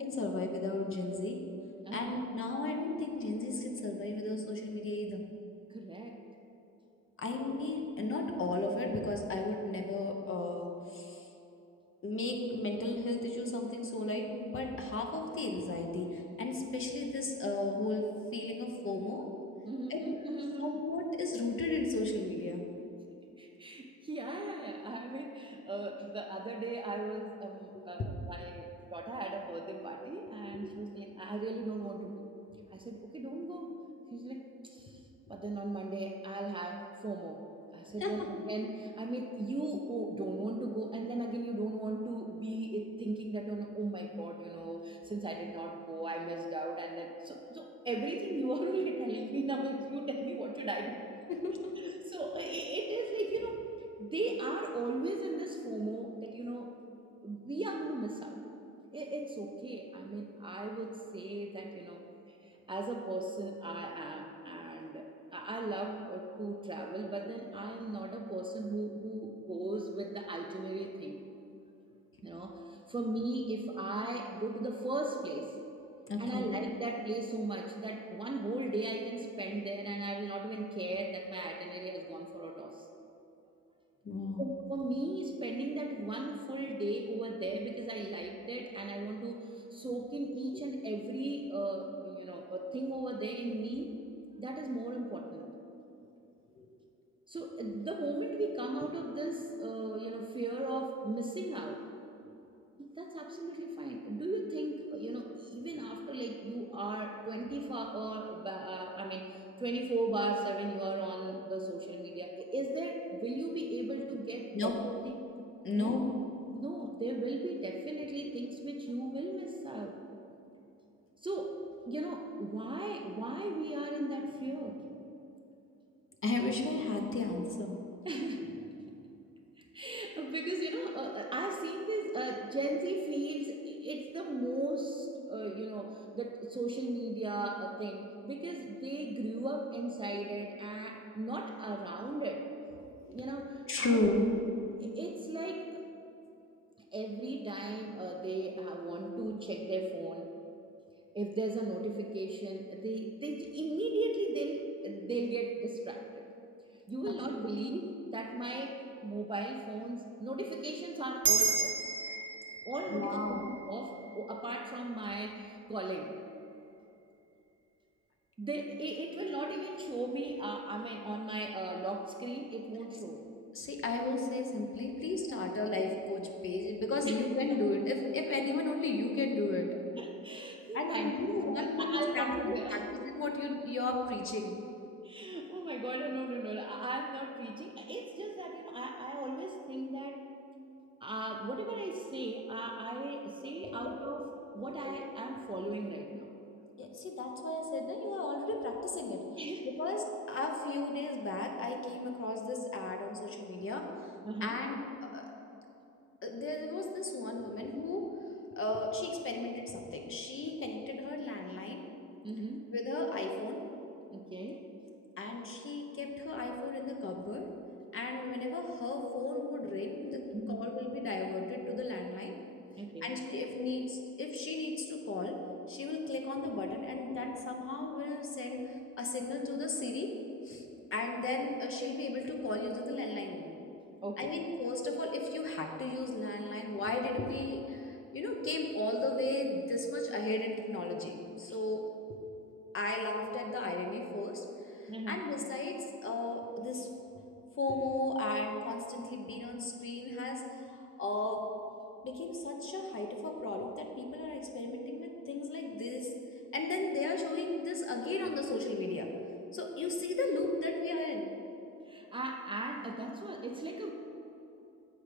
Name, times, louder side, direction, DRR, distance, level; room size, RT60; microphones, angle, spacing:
voice 1, 0.0-1.4 1.9-5.2 7.2-10.7 10.9-11.3 12.0-18.0 18.3-19.3 19.9-20.0 20.6-22.6 38.0-38.3 51.3-51.9 76.1-76.6 84.0-84.4 96.6-96.7 105.7-105.8 114.5-114.7 115.6-116.0 126.2-127.7 143.1-143.2 143.7-144.2 144.6-144.7 157.1-157.2 157.4-157.6 162.9-163.4 173.5-179.7 180.7-182.8 183.1-184.6 193.6-194.1 194.8-194.9 196.8-199.2 199.6-204.1 204.4-205.3 206.2-208.1 208.6-211.8 212.7-213.6 215.2-217.5 217.9-222.3 223.0-225.4 225.7-230.1 230.4-230.6 230.9-233.5 234.2-241.8 242.7-245.8 246.0-246.9 247.6-251.4 252.0-256.1 256.5-259.1 259.5-261.3, left 2 dB, 45° left, 3 dB, 1.0 m, -35 dB
voice 2, 1.8-2.2 5.7-6.2 19.6-20.8 23.4-32.3 32.7-33.7 34.1-35.0 35.3-37.5 37.7-51.0 51.8-53.7 54.0-56.7 57.2-58.4 58.9-71.2 72.2-75.5 76.2-82.8 84.4-93.9 94.4-95.5 97.3-101.9 102.8-115.2 115.7-116.0 116.5-120.0 121.2-121.5 121.9-124.9 128.0-129.0 129.6-142.5 143.1-144.1 144.8-145.8 146.9-150.3 151.1-156.3 156.9-161.8 162.6-166.2 168.4-173.3 175.3-175.5 177.1-177.2 180.0-182.8 185.0-190.2 191.0-194.3 194.5-196.3 199.4-199.7 204.2-204.6 212.2-212.7 214.1-214.6 220.3-220.6 222.8-223.1 234.0-234.4 244.9-245.2 261.9-263.9, right 2 dB, 15° right, 2 dB, 0.6 m, -37 dB
sound 1, 161.2-166.0, right 5 dB, 50° right, 1.2 m, -34 dB
8.1 x 4.6 x 5.1 m, 2.8 s
cardioid pair, 90°, 30 cm